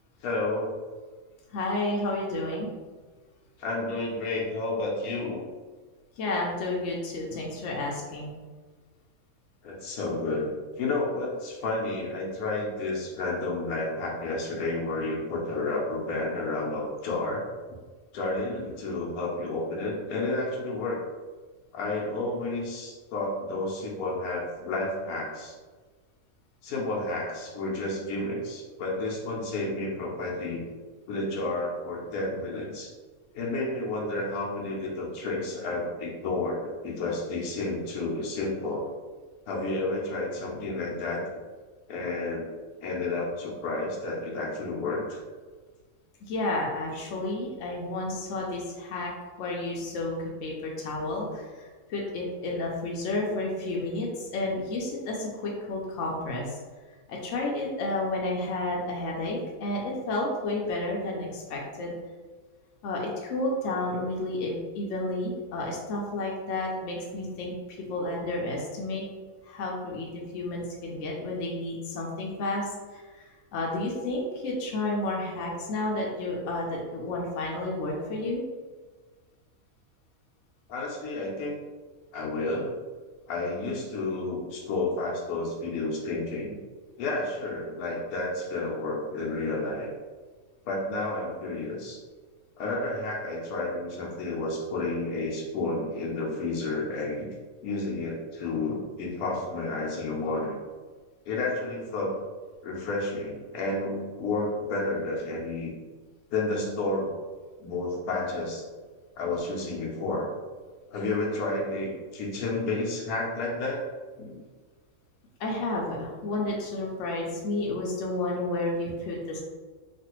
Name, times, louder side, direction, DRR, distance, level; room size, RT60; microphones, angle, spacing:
voice 1, 0.2-0.7 3.6-5.4 9.6-10.5 10.8-17.4 18.1-21.0 21.7-25.5 26.6-30.6 31.1-32.9 33.3-38.8 39.5-41.2 41.9-42.5 42.8-45.2 80.7-81.6 82.1-82.7 83.3-86.6 87.0-89.9 90.7-92.0 92.6-97.3 97.6-100.6 101.3-102.1 102.6-105.7 106.3-107.1 107.6-108.6 109.2-110.3 110.9-113.8 114.2-114.4, left 2 dB, 85° left, -3 dB, 1.1 m, -31 dB
voice 2, 1.5-2.7 6.2-8.3 46.2-49.1 49.4-56.6 57.1-62.0 62.8-67.5 67.9-69.0 69.4-78.4 115.4-119.4, left 2 dB, 65° left, -2 dB, 0.9 m, -31 dB
3.1 x 2.4 x 2.9 m, 1.4 s
omnidirectional pair, 1.5 m